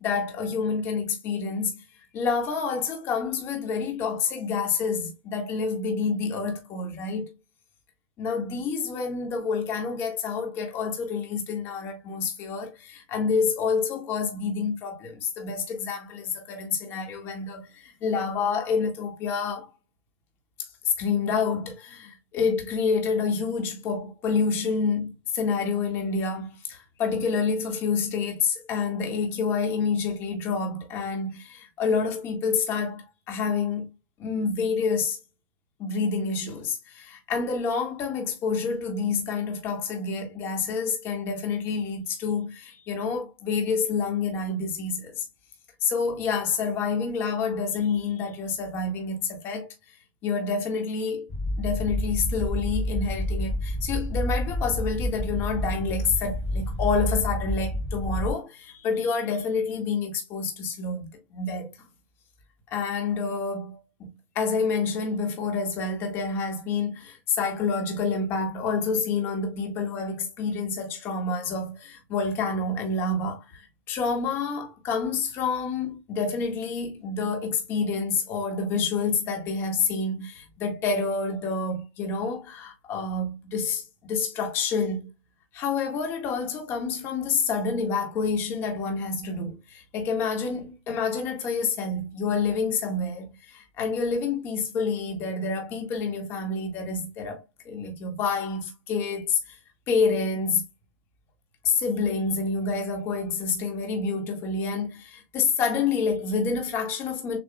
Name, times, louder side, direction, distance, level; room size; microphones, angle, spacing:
voice 1, 0.0-1.8 2.1-7.3 8.2-19.7 20.8-33.9 34.2-35.2 35.8-45.2 45.8-49.7 50.2-51.3 51.6-61.7 62.7-63.8 64.3-85.1 85.5-99.6 99.9-100.6 101.6-107.4, left 5 dB, 40° left, 1.8 m, -28 dB
sound 1, 51.3-58.3, equal, 15° left, 1.0 m, -29 dB
7.1 x 2.9 x 2.2 m
supercardioid pair, 145°, 6 cm